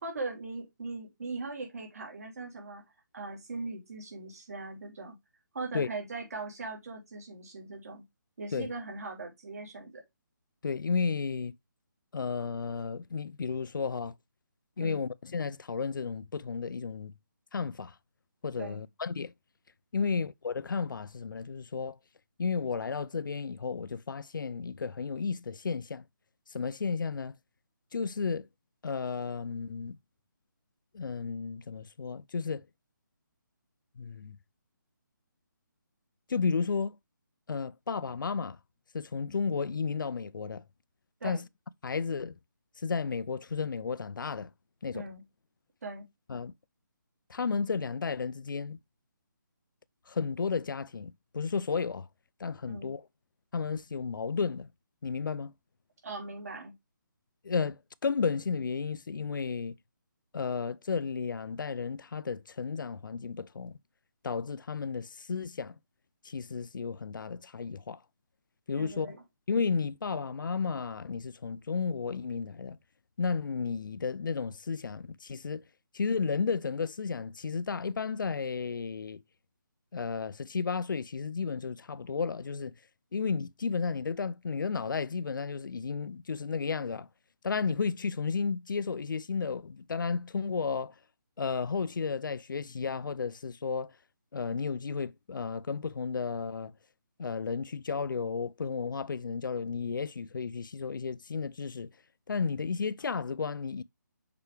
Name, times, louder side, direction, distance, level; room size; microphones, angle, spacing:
voice 1, 0.0-2.8 3.1-5.2 5.5-8.0 8.4-10.0 14.8-15.1 18.6-18.8 20.0-20.2 41.2-41.4 44.9-45.2 45.8-46.1 52.6-52.9 56.0-56.7 68.8-69.2, right 3 dB, 50° right, 3.2 m, -40 dB
voice 2, 10.6-11.5 12.1-14.1 14.8-17.1 17.5-17.9 18.4-19.3 19.9-22.0 22.4-26.0 26.5-27.3 27.9-28.5 28.8-30.0 30.9-32.6 34.0-34.4 36.3-36.9 37.5-38.6 38.9-40.6 41.2-41.4 41.8-42.4 42.8-44.5 44.8-45.0 46.3-46.5 47.3-48.8 50.1-52.1 52.4-53.0 53.5-54.7 55.0-55.5 57.4-59.8 60.3-63.8 64.2-65.7 66.2-68.0 68.7-69.2 69.5-72.8 73.2-75.6 75.9-79.2 79.9-82.7 83.1-87.1 87.4-90.9 91.4-93.9 94.3-96.7 97.2-101.9 102.3-103.8, left 5 dB, 85° left, 0.5 m, -33 dB
6.8 x 4.6 x 3.4 m
hypercardioid pair, 175°, 10 cm